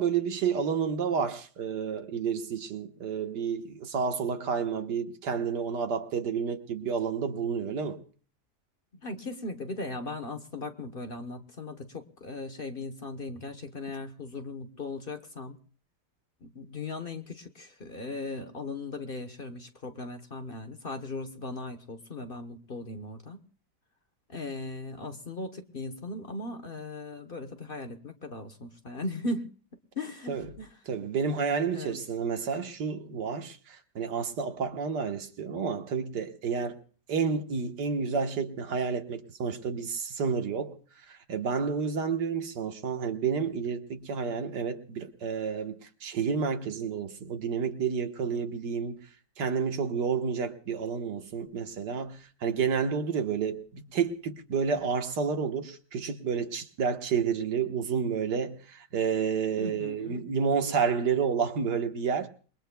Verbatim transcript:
böyle bir şey alanında var e, ilerisi için. E, bir sağa sola kayma, bir kendini ona adapte edebilmek gibi bir alanında bulunuyor, öyle mi? Ha, kesinlikle. Bir de ya ben aslında bakma böyle anlattığıma da çok e, şey bir insan değilim. Gerçekten eğer huzurlu mutlu olacaksam dünyanın en küçük e, alanında bile yaşarım, hiç problem etmem yani. Sadece orası bana ait olsun ve ben mutlu olayım orada. E, aslında o tip bir insanım ama e, böyle tabii hayal etmek bedava sonuçta yani. Tabii, tabii. Benim hayalim Evet. içerisinde mesela şu var. Hani aslında apartman dairesi diyorum ama tabii ki de eğer en iyi, en güzel şeklini hayal etmekte sonuçta bir sınır yok. E, ben de o yüzden diyorum ki sana şu an hani benim ilerideki hayalim evet bir e, şehir merkezinde olsun. O dinamikleri yakalayabileyim. Kendimi çok yormayacak bir alan olsun mesela. Hani genelde olur ya böyle bir tek tük böyle arsalar olur. Küçük böyle çitler çevrili, uzun böyle Hı e, hı. limon servileri olan böyle bir yer.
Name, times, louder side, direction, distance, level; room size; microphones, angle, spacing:
voice 1, 0.0-8.0 30.3-30.5 30.9-36.8 37.1-40.8 41.1-49.0 49.4-62.3, right 6 dB, 90° right, 1.9 m, -30 dB
voice 2, 9.0-15.6 16.4-23.4 24.3-29.5 29.9-30.7 31.7-32.0 59.6-60.3, left 2 dB, 40° left, 1.1 m, -38 dB
28.5 x 21.0 x 2.3 m
omnidirectional pair, 1.8 m